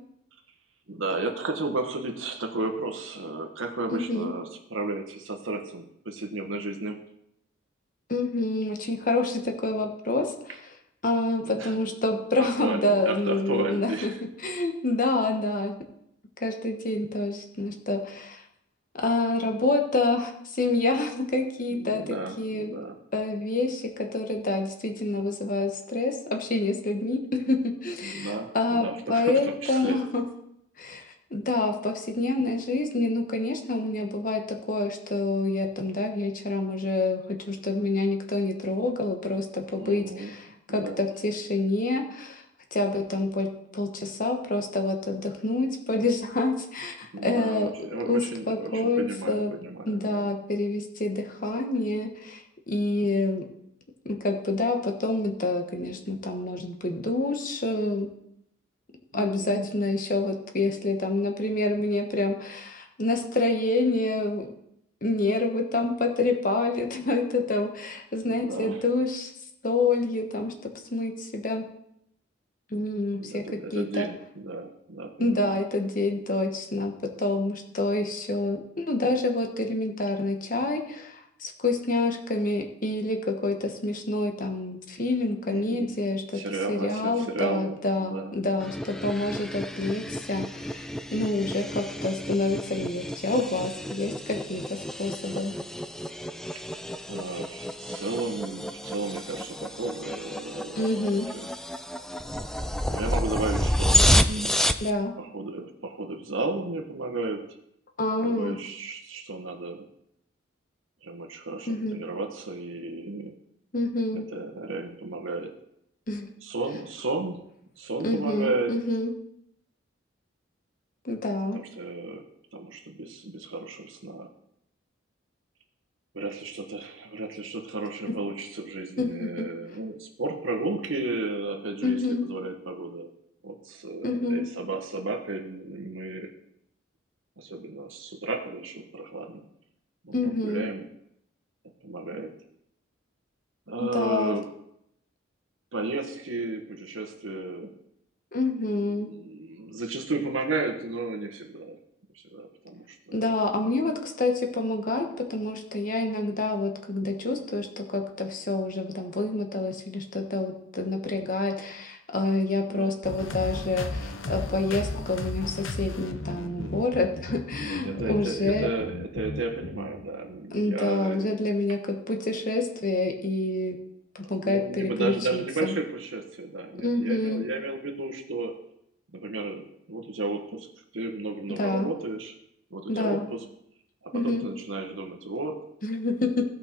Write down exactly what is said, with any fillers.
Да, я тут хотел бы обсудить такой вопрос. Э, Как вы Мгм. обычно справляетесь со стрессом в повседневной жизни? Мгм. Очень хороший такой вопрос, а, потому что Актуально, правда, ак- м, да, актуальный. да, да, каждый день точно, что а, работа, семья, какие-то Да, такие да. э, вещи, которые, да, действительно вызывают стресс, общение с людьми. Да, А, да, в, то- в том числе. Поэтому да, в повседневной жизни, ну, конечно, у меня бывает такое, что я там, да, вечером уже хочу, чтобы меня никто не трогал, и просто побыть Мгм. Да. как-то в тишине, хотя бы там пол- полчаса просто вот отдохнуть, полежать, Да, э, очень, о- очень, очень понимаю, успокоиться, понимаю, да. да, перевести дыхание. И м, как бы, да, потом это, конечно, там может быть душ, э, обязательно еще вот если там, например, мне прям настроение, нервы там потрепали, то это там, знаете, Да, душ с солью, там, чтобы смыть с себя м, все этот, этот какие-то, день, да, да, да, понимаю. этот день точно. Потом, что еще? Ну, даже вот элементарный чай с вкусняшками или какой-то смешной там фильм, Мгм. комедия, что-то, Сериалы, се- сериал, да, сериалы, да, да. да, что поможет отвлечься. Ну, уже как-то становится легче. А у вас есть какие-то способы? А, В целом, в целом, мне кажется, похоже. Мгм. Но я могу добавить, что М. Да. походы, походы в зал мне помогают. А, Бывает, ш- что надо прям очень хорошо мгм, тренироваться, и мгм, это реально помогает. Сон, сон, сон мгм, помогает, мгм. Да. потому что, потому что без, без хорошего сна вряд ли что-то, вряд ли что-то хорошее получится в жизни. Э, Ну, спорт, прогулки, опять же, если Мгм, позволяет погода. Вот с э, моей мгм, соба- собакой мы, особенно с утра, когда еще прохладно, мы прям мгм. гуляем, это помогает. Да. А, Поездки, путешествия Мгм. м, зачастую помогают, но не всегда. Не всегда, потому что Да, а мне вот, кстати, помогает, потому что я иногда вот, когда чувствую, что как-то все уже там вымоталось или что-то вот напрягает, а, я да, просто вот даже э, поездка у меня в соседний там город это, это, это, уже, это, это я понимаю, да. да, Я, уже для меня как путешествие и помогает ну, не, даже, даже переключиться. небольшое путешествие, да. Нет, я имел, Мгм. я имел в виду, что, например, вот у тебя отпуск, ты много-много Да, работаешь, вот у тебя да. отпуск, а потом ты Мгм. начинаешь думать, вот,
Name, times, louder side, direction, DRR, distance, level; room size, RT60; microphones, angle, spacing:
voice 1, 0.9-7.0 11.4-11.8 12.4-14.2 21.7-22.9 28.0-30.0 39.8-40.3 40.7-41.1 47.1-50.3 59.1-59.7 68.3-68.8 72.7-72.8 73.2-75.6 85.5-85.9 86.3-88.6 97.1-101.5 102.9-104.5 105.2-107.4 108.2-109.9 111.0-113.3 114.1-115.5 116.4-117.4 117.8-118.7 121.5-122.2 122.5-124.3 126.1-133.1 133.4-136.3 137.4-139.4 140.0-140.8 141.8-142.3 143.7-144.5 145.7-147.7 148.9-151.8 152.1-153.3 162.7-162.9 166.3-166.7 167.6-171.3 174.2-178.5 179.1-180.7 180.9-182.3 182.7-183.4 184.0-185.7, right 3 dB, 85° right, 4 dB, 1.3 m, -33 dB
voice 2, 3.9-4.3 8.1-10.3 11.0-14.1 14.4-15.7 16.4-18.4 18.9-22.7 23.1-30.2 30.8-31.1 31.3-42.4 42.7-47.7 48.1-48.2 48.5-49.5 49.9-53.4 54.0-58.1 59.1-64.5 65.0-69.3 69.6-70.5 70.9-71.6 72.7-73.4 73.7-74.1 75.2-86.4 86.7-90.9 91.1-95.5 100.8-101.3 104.8-105.1 108.0-108.6 111.7-112.0 113.7-114.2 116.1-116.3 118.0-119.1 121.0-121.6 129.0-129.5 131.8-132.2 134.0-134.5 140.1-140.7 143.8-144.4 148.3-149.1 153.1-168.7 170.5-173.7 174.1-175.7 176.7-177.4 181.5-181.9 182.9-183.2 184.1-184.4 185.8-186.4, left 2 dB, 45° left, 4 dB, 1.2 m, -27 dB
sound 1, 88.6-104.9, left 1 dB, ahead, 0.3 m, -30 dB
sound 2, 163.0-170.6, left 2 dB, 85° left, 0.9 m, -35 dB
16.0 x 5.5 x 4.5 m, 0.76 s
head